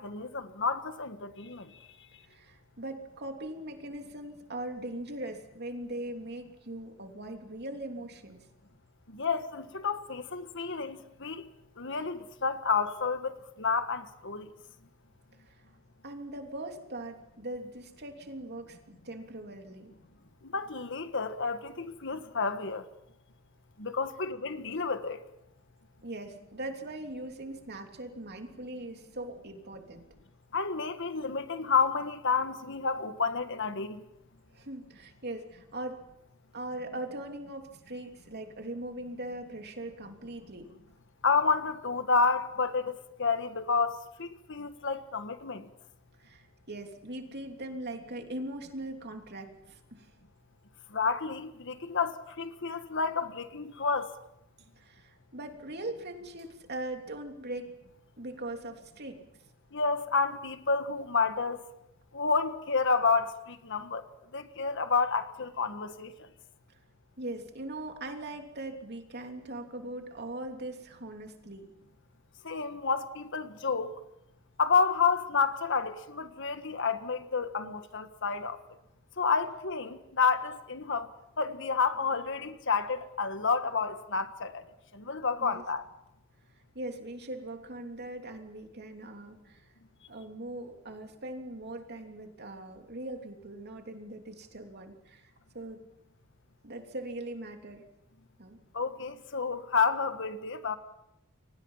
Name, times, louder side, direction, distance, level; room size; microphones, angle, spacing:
voice 1, 0.0-1.8 9.1-11.5 11.8-14.5 20.4-22.9 23.8-25.2 30.5-34.0 41.2-45.7 50.9-54.1 59.7-61.6 62.1-64.0 64.3-66.3 72.4-73.9 74.6-78.6 79.2-81.1 81.4-84.6 84.9-85.9 98.7-100.8, left 5 dB, 60° left, 1.6 m, -30 dB
voice 2, 2.3-8.5 15.5-15.6 16.0-19.9 26.0-30.0 34.5-36.0 36.5-40.7 46.2-50.1 54.8-57.7 58.2-59.2 67.2-71.7 85.4-85.6 86.7-89.7 90.1-95.8 96.6-97.8 98.4-98.6, right 1 dB, 50° right, 3.2 m, -40 dB
30.0 x 24.5 x 5.8 m
head